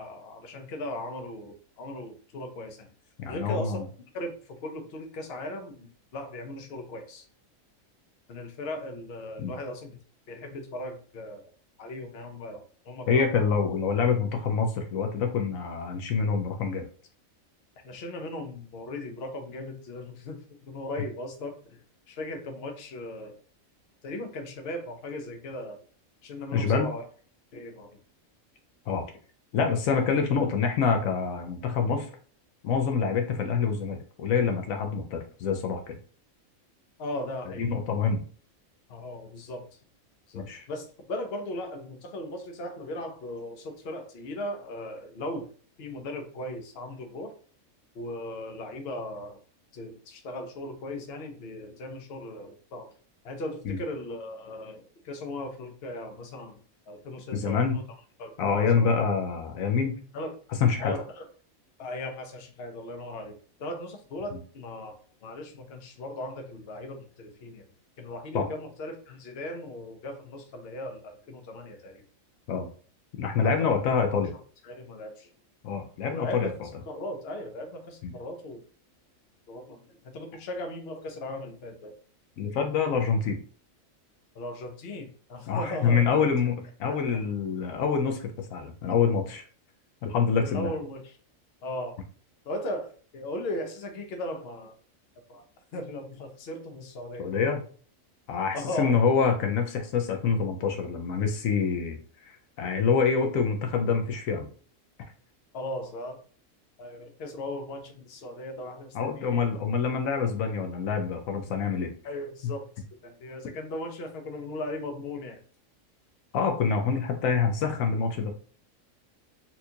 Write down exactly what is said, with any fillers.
علشان كده عملوا عملوا بطوله كويسه يعني. يعني غير كده اصلا هو المغرب في كل بطوله كاس عالم لا بيعملوا شغل كويس من الفرق اللي الواحد اصلا بيحب يتفرج عليهم يعني. هم هم هي كان لو لو لعبت منتخب مصر في الوقت ده كنا هنشيل منهم رقم جامد. احنا شلنا منهم اوريدي برقم جامد من قريب اصلا. مش فاكر كان ماتش تقريبا كان شباب او حاجه زي كده، شلنا منهم سبعة واحد. ايه اه لا بس انا بتكلم في نقطه ان احنا كمنتخب مصر معظم لعيبتنا في الاهلي والزمالك، قليل لما تلاقي حد محترف زي صلاح كده. اه ده دي حقيقي. نقطه مهمه. اه بالظبط بالظبط. ماشي بس خد بالك برضه لا المنتخب المصري ساعات ما بيلعب قصاد فرق تقيله آه، لو في مدرب كويس عنده الروح ولعيبه ت- تشتغل شغل كويس يعني بتعمل شغل محترم. يعني انت لو مم. تفتكر ال- آه، كاس الامم الافريقيه مثلا ألفين وستة زمان ألفين وتمنتاشر اه ايام ألفين وسبعة بقى ايام مين؟ ثلاث حسن شحاته. ثلاث ايام حسن شحاته الله ينور عليك. ثلاث نسخ دولت ما معلش ما كانش برضه عندك اللعيبه المحترفين يعني. كان الوحيد اللي صح كان محترف كان زيدان وجا في النسخه اللي هي ألفين وثمانية تقريبا. اه احنا لعبنا وقتها ايطاليا. تقريبا ما لعبش. اه لعبنا ايطاليا لعبنا في كاس وقتها. القارات. ايوه لعبنا كاس مم. القارات وضغطنا. انت كنت بتشجع مين بقى في كاس العالم اللي فات ده؟ اللي فات ده الارجنتين. الارجنتين. اه احنا من اول الم... اول ال- اول نسخه كاس عالم من اول ماتش الحمد لله من كسبناها. اول ماتش. اه طب انت قول لي احساسك ايه كده لما لما لما خسرتوا من السعوديه؟ السعوديه احساس ان اه هو كان نفس احساس ألفين وتمنتاشر لما ميسي يعني اللي هو ايه قلت المنتخب ده مفيش فيه امل. خلاص اه أيوة، خسروا اول ماتش من السعوديه طبعا احنا أو- مستنيين. امال امال لما نلعب اسبانيا ولا نلعب فرنسا هنعمل ايه؟ ايوه بالظبط. يعني اذا كان ده ماتش احنا كنا بنقول عليه مضمون يعني. اه كنا المفروض حتى إيه هنسخن الماتش ده.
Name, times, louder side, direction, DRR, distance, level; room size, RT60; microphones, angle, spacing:
voice 1, 0.0-2.9 3.3-3.8 4.1-7.2 8.3-10.0 10.3-11.5 11.8-13.5 17.8-21.8 22.1-23.4 24.0-25.8 26.2-27.1 27.5-28.0 37.0-37.7 38.9-39.7 40.3-45.5 45.8-47.3 47.9-49.4 49.7-52.9 53.2-56.6 56.9-57.8 58.2-58.9 60.1-60.3 60.8-61.3 61.8-67.7 68.0-72.0 73.4-73.5 74.1-74.2 74.6-75.3 76.1-76.5 76.9-78.6 79.5-81.9 84.3-86.3 86.9-87.2 90.4-91.2 91.6-92.0 92.4-94.7 95.3-95.4 95.7-97.3 98.5-99.1 105.5-106.2 106.8-109.5 112.0-112.6 113.0-115.4, left 1 dB, 55° left, 5 dB, 0.9 m, -38 dB
voice 2, 3.2-3.8 9.4-9.5 13.1-16.9 26.5-26.9 28.9-29.0 29.5-32.1 32.6-36.0 37.6-38.2 40.3-40.6 53.7-53.8 57.3-57.8 58.4-60.0 60.6-60.9 68.3-68.5 72.5-72.7 73.2-74.3 75.6-76.5 78.0-78.1 82.4-83.4 85.5-89.4 90.0-90.7 97.2-97.6 98.3-104.5 108.9-111.9 112.4-112.5 116.3-118.3, left 5 dB, 80° left, 4 dB, 1.0 m, -26 dB
4.3 x 2.4 x 2.7 m, 0.42 s
omnidirectional pair, 1.4 m